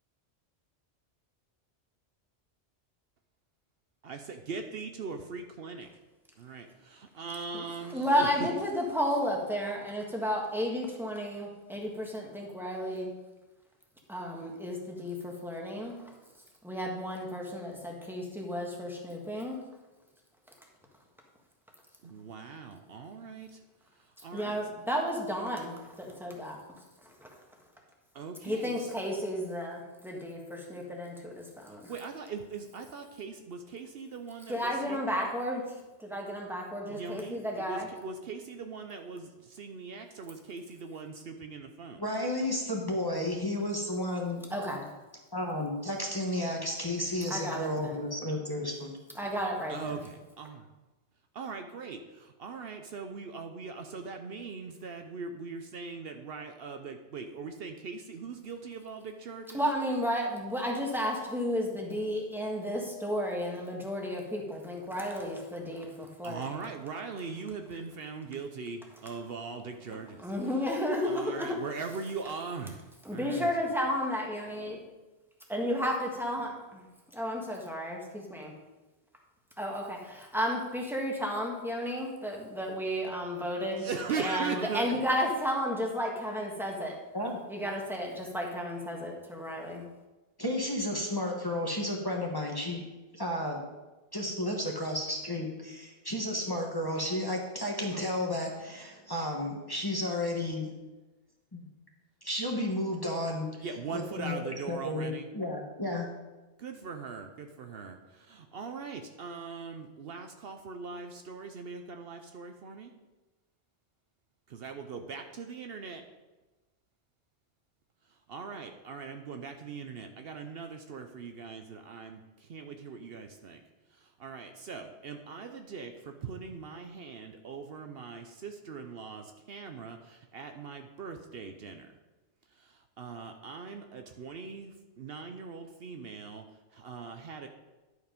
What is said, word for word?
I said, get thee to a free clinic. All right. Um, well, I did put the poll up there, and it's about eighty twenty. eighty percent think Riley um, is the D for flirting. We had one person that said Casey was for snooping. Wow. All right. All yeah, right. That was Don that said that. Okay. He thinks Casey's the, the D for snooping into his phone. Wait, I thought it, it's, I thought Casey was Casey the one that. Did was I get him backwards? Did I get him backwards? Is yeah, Casey wait, the guy? Was, was Casey the one that was seeing the ex, or was Casey the one snooping in the phone? Riley's the boy. He was the one. Okay. Um, texting the ex. Casey is the girl who snooped through his phone. I got it right. Oh, okay. All right. All right. Great. All right, so we uh, we uh, so that means that we're we're saying that right uh that wait are we saying Casey who's guilty of all dick charges? Well, I mean, right. I just asked who is the D in this story, and the majority of people think Riley's the D for flirting. All right, Riley, you have been found guilty of all dick charges. All right, wherever you are. Be right. Sure to tell him that you need, and you have to tell him. Oh, I'm so sorry. Excuse me. Oh, okay. Um, be sure you tell him, Yoni, that, that we um, voted, and and you gotta tell him just like Kevin says it. Oh. You gotta say it just like Kevin says it to Riley. Casey's a smart girl. She's a friend of mine. She uh, just lives across the street. She's a smart girl. She, I, I can tell that um, she's already. She'll be moved on. Yeah, one foot out of the door already. Yeah, yeah. Good for her. Good for her. All right, um, last call for live stories. Anybody got a live story for me? Because I will go back to the internet. All right, all right, I'm going back to the internet. I got another story for you guys that I can't wait to hear what you guys think. All right, so, am I the dick for putting my hand over my sister-in-law's camera at my birthday dinner? Uh, I'm a twenty-nine-year-old female, uh, had a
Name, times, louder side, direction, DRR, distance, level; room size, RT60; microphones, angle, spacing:
voice 1, 4.0-5.9 6.4-6.7 7.2-8.5 22.0-23.6 23.9-24.6 28.1-28.9 31.7-35.2 36.9-42.0 49.7-50.7 51.3-59.6 66.2-70.7 71.0-72.8 73.1-73.5 83.8-84.9 89.5-89.6 103.6-105.3 106.6-112.9 114.5-116.0 118.0-123.6 123.9-131.9 132.5-137.5, right 5 dB, 65° right, 6 dB, 0.9 m, -41 dB
voice 2, 7.9-13.1 14.1-15.9 16.6-19.6 24.3-26.6 27.0-27.3 28.4-31.9 34.5-37.9 44.5-44.9 47.3-48.0 49.1-49.7 59.5-66.4 70.2-71.6 73.0-74.8 75.5-76.8 77.1-78.5 79.6-83.9 84.2-87.0 87.5-89.8, equal, ahead, -1 dB, 1.4 m, -33 dB
voice 3, 42.0-44.4 45.3-49.0 87.1-87.4 90.4-92.8 93.1-93.6 94.1-100.7 101.5-101.6 102.2-103.5 103.9-106.1, left 1 dB, 20° left, -1 dB, 1.1 m, -32 dB
11.0 x 4.9 x 5.2 m, 1.1 s
omnidirectional pair, 1.1 m